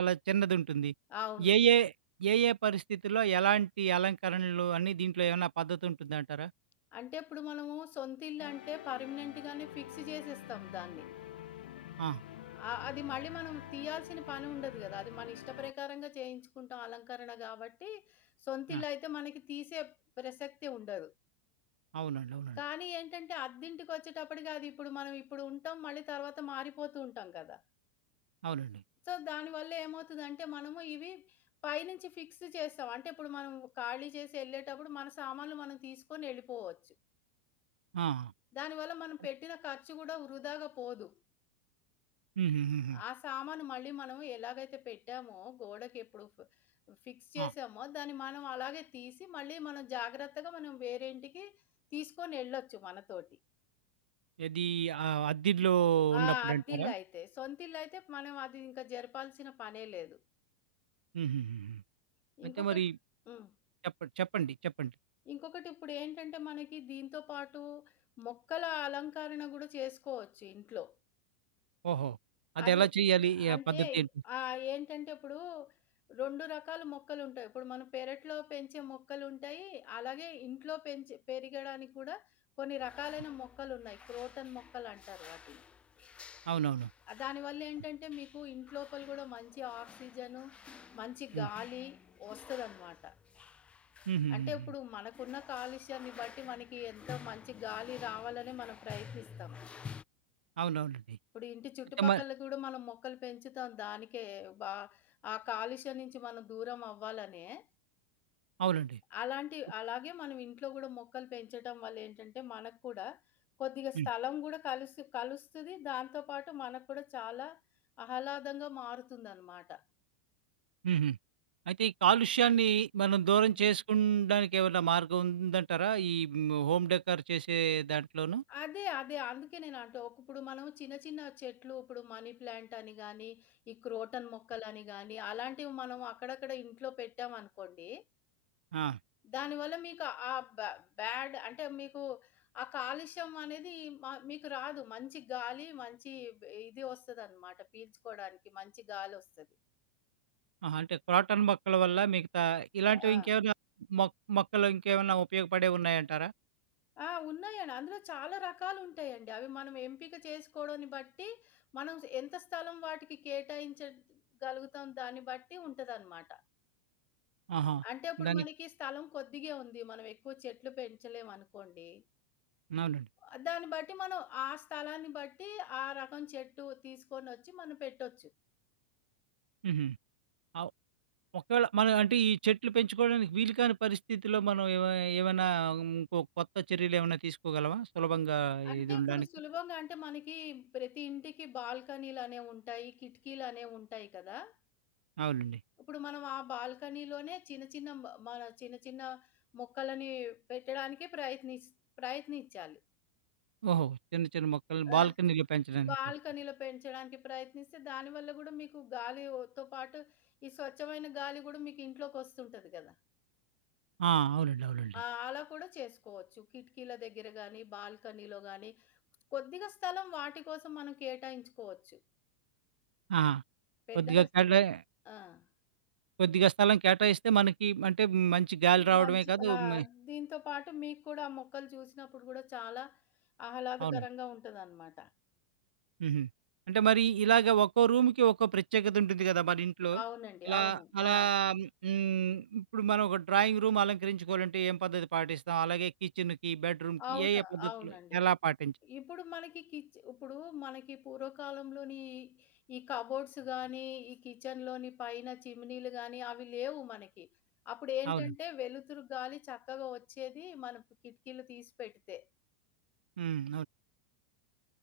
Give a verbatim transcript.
చాలా చిన్నదుంటుంది. అవును. ఏ ఏ ఏ ఏ పరిస్థితుల్లో ఎలాంటి అలంకరణలు అని దీంట్లో ఏమన్నా పద్ధతుంటుందంటారా? అంటే ఇప్పుడు మనము సొంతిల్లు అంటే పర్మనెంట్‌గానే ఫిక్స్ చేసేస్తాం దాన్ని. ఆ! ఆ! అది మళ్ళీ మనం తీయాల్సిన పని ఉండదు గదా! అది మన ఇష్ట ప్రకారంగా చేయించుకుంటాం అలంకరణ గాబట్టి, ఆ! సొంతిల్లయితే మనకి తీసే ప్రసక్తే ఉండదు. అవునండి. అవునండి. కానీ ఏంటంటే అద్దింటికొచ్చేటప్పటికి అది ఇప్పుడు మనం ఇప్పుడు ఉంటాం, మళ్ళీ తర్వాత మారిపోతూ ఉంటాం కదా! అవునండి. సో, దానివల్ల ఏమవుతదంటే మనము ఇవి పైనుంచి ఫిక్స్ చేస్తాం. అంటే ఇప్పుడు మనం ఖాళీ చేసి ఎళ్ళేటప్పుడు మన సామాన్లు మనం తీసుకొని ఎళ్ళిపోవచ్చు. ఆ! దానివల్ల మనం పెట్టిన ఖర్చు గూడా వృధాగా పోదు. హుహుహుహు. ఆ సామాను మళ్ళీ మనం ఎలాగైతే పెట్టామో గోడకెప్పుడు ఫ్ ఫిక్స్ ఆ! చేసామో దాన్ని మనం అలాగే తీసి మళ్ళీ మనం జాగ్రత్తగా మనం వేరే ఇంటికి తీసుకొనెళ్ళొచ్చు మనతోటి. ఏది ఆహ్, అద్దిల్లో ఆ! ఉన్నప్పుడంటారా? అద్దిల్లయితే. సొంతిల్లయితే మనం అది ఇంకా జరపాల్సిన పనే లేదు. హుహుహుహు. అయితే మరి ఇంకొకటి హ్మ్. చెప్పండి. చెప్పండి. చెప్పండి. ఇంకొకటి ఇప్పుడేంటంటే మనకి దీంతో పాటు మొక్కల అలంకరణ గూడా చేసుకోవచ్చు ఇంట్లో. ఓహో! అది అదెలా చేయాలి? ఆ అంటే పద్ధతేంటి? ఆహ్, ఏంటంటే ఇప్పుడు రెండు రకాల మొక్కలుంటాయి. ఇప్పుడు మనం పెరట్లో పెంచే మొక్కలుంటాయి. అలాగే ఇంట్లో పెంచి పెరగడానికి కూడా కొన్ని రకాలైన మొక్కలున్నాయి. క్రోటన్ మొక్కలంటారు వాటిని. అవునవును. ఆహ్, దానివల్లేంటంటే మీకు ఇంట్లోపల గూడా మంచి ఆక్సిజను, మంచి హ్మ్. గాలి వస్తదనమాట. అంటే హుహుహుహు. ఇప్పుడు మనకున్న కాలుష్యాన్ని బట్టి మనకి ఎంతో మంచి గాలి రావాలని మనం ప్రయత్నిస్తాం. అవునవునండి. ఇప్పుడు ఇంటి అయితే మ చుట్టుపక్కల కూడా మనం మొక్కలు పెంచుతాం దానికే బా ఆ కాలుష్యం నుంచి మనం దూరం అవ్వాలనే. అవునండి. అలాంటి అలాగే మనం ఇంట్లో గూడా మొక్కలు పెంచటం వల్ల ఏంటంటే, మనకు కూడా కొద్దిగా హ్మ్. స్థలం గూడా కలుసు కలుస్తది. దాంతో పాటు మనకు కూడా చాలా ఆహ్లాదంగా మారుతుందనమాట. హుహు. అయితే ఈ కాలుష్యాన్ని మనం దూరం చేసుకుండానికి ఏమన్నా మార్గం ఉందంటారా? ఈ హ్మ్, హోమ్ డెకర్ చేసే దాంట్లోను? అదే. అదే. అందుకే నేనంటూ ఒక ఇప్పుడు మనం చిన్న చిన్న చెట్లు ఇప్పుడు మనీ ప్లాంట్ అని గాని, ఈ క్రోటన్ మొక్కలని గాని, అలాంటివి మనం అక్కడక్కడ ఇంట్లో పెట్టామనుకోండి, ఆ! దానివల్ల మీకు ఆ బ బ్యాడ్ అంటే మీకు ఆ కాలుష్యం అనేది మ మీకు రాదు. మంచి గాలి, మంచి ఇది వస్తదనమాట పీల్చుకోవడానికి మంచి గాలొస్తది. ఆహా! అంటే క్రోటన్ మొక్కల వల్ల మిగతా ఇలాంటివి ఆ! ఇంకేమైనా మొక్ మొక్కలు ఇంకేమన్నా ఉపయోగపడేవి ఉన్నాయంటారా? ఆ! ఉన్నాయండి. అందులో చాలా రకాలుంటాయండి. అవి మనం ఎంపిక చేసుకోవడాన్ని బట్టి, మనం ఎంత స్థలం వాటికి కేటాయించగలుగుతాం దాన్ని బట్టి ఉంటదనమాట. ఆహా! అంటే ఇప్పుడు దానికి మనకి స్థలం కొద్దిగే ఉంది. మనం ఎక్కువ చెట్లు పెంచలేమనుకోండి. అవునండి. దాన్ని బట్టి మనం ఆ స్థలాన్ని బట్టి ఆ రకం చెట్టు తీసుకొనొచ్చి మనం పెట్టొచ్చు. హుహు. అవ్ ఒకవేళ మనం అంటే ఈ చెట్లు పెంచుకోవడానికి వీలు కాని పరిస్థితిలో మనం ఏమ ఏమైనా ఇంకో కొత్త చర్యలేమైనా తీసుకోగలమా? సులభంగా అంటే ఇది ఇప్పుడు ఉండడానికి? సులభంగా అంటే మనకి ప్రతి ఇంటికి బాల్కనీలనేవుంటాయి. కిటికీలనేవుంటాయి కదా! అవునండి. ఇప్పుడు మనం ఆ బాల్కనీలోనే చిన్న చిన్న మ మన చిన్న చిన్న మొక్కలని పెట్టడానికే ప్రయత్నిస్ ప్రయత్నించాలి. ఓహో! చిన్న చిన్న మొక్కల్ని ఆ! బాల్కనీలో పెంచడానికి. బాల్కనీలో పెంచడానికి ప్రయత్నిస్తే దానివల్ల గూడా మీకు గాలితో పాటు ఈ స్వచ్ఛమైన గాలి గూడా మీకు ఇంట్లోకొస్తుంటది గదా! ఆ! అవునండి. అవునండి. ఆ! అలా కూడా చేసుకోవచ్చు. కిటికీల దగ్గర గాని, బాల్కనీలో గాని కొద్దిగా స్థలం వాటి కోసం మనం కేటాయించుకోవచ్చు. ఆహా! కొద్దిగా పెద్దగా స్ కేటా ఆ! కొద్దిగా స్థలం కేటాయిస్తే మనకి అంటే మంచి గాలి రావడమే మంచి కాదు మే ఆహ్, దీంతో పాటు మీకు కూడా ఆ మొక్కలు చూసినప్పుడు గూడా చాలా అవును. ఆహ్లాదకరంగా ఉంటదనమాట. హుహు. అంటే మరి ఇలాగ ఒక్కో రూమ్‌కి ఒక్కో ప్రత్యేకత ఉంటుంది గదా! మన ఇంట్లో. అవునండి. అలా అవును. ఆ! అలా హ్మ్. ఇప్పుడు మనం ఒక డ్రాయింగ్ రూమ్ అలంకరించుకోవాలంటే ఏం పద్ధతి పాటిస్తాం? అలాగే కిచెన్‌కి, బెడ్‌రూమ్‌కి ఏ అవును. ఏ పద్ధతులు అవునండి. ఎలా పాటించాలి? ఇప్పుడు మనకి కిచ్ ఇప్పుడు మనకి పూర్వకాలంలోని ఈ కబోర్డ్స్ గానీ, ఈ కిచెన్‌లోని పైన చిమ్నీలు గానీ, అవి లేవు మనకి. అవును. అప్పుడేంటంటే వెలుతురు గాలి చక్కగా వచ్చేది. మనం కిటికీలు తీసి పెడితే. హ్మ్. అవును.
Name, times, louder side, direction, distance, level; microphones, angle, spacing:
voice 1, 0.0-0.9 1.4-1.9 2.2-6.5 12.0-12.2 18.7-18.8 21.9-22.6 28.4-28.8 37.9-38.3 42.4-43.0 47.4-47.5 54.4-56.9 61.1-61.8 62.4-63.0 63.8-64.9 71.8-72.2 72.6-74.1 86.5-86.9 91.3-91.5 94.1-94.5 100.6-101.2 102.0-102.2 108.6-109.0 114.0-114.1 120.8-121.2 121.7-128.4 138.7-139.0 150.6-153.5 153.9-156.3 167.5-167.8 168.2-168.4 172.7-173.1 179.6-180.0 180.5-180.7 181.3-189.3 195.2-195.6 203.6-205.9 214.0-215.0 223.1-223.4 223.9-224.8 226.2-229.8 233.8-234.0 236.0-236.3 236.7-240.0 240.5-248.7 258.1-258.2 263.2-263.7, right 9 dB, 80° right, 0.4 m, -29 dB
voice 2, 1.1-1.5 6.9-11.1 12.5-21.1 22.6-27.6 29.1-31.4 31.6-36.9 38.5-41.1 42.9-46.5 46.9-51.5 51.9-53.3 56.1-60.2 62.4-62.8 63.3-63.5 65.3-70.9 72.6-72.9 73.4-75.7 76.1-82.3 82.6-85.6 87.1-90.6 90.9-93.1 94.3-99.6 101.3-107.7 109.1-113.2 113.6-117.6 118.0-119.8 128.5-138.0 139.2-142.3 142.5-149.5 152.9-153.3 157.0-166.4 167.8-172.0 173.2-178.3 188.6-194.5 195.9-199.3 199.5-201.7 202.0-202.8 204.9-205.1 205.8-210.1 210.4-212.9 214.9-218.8 219.3-222.0 223.9-224.3 225.1-225.4 228.7-233.0 233.4-235.1 239.9-241.3 247.0-248.2 248.9-257.3 257.7-262.2, left 12 dB, 40° left, 3.6 m, -42 dB
sound 1, 8.4-15.7, left 13 dB, 70° left, 3.1 m, -47 dB
sound 2, 82.8-100.0, left 6 dB, 25° left, 2.0 m, -53 dB
hypercardioid pair, 95°, 5 cm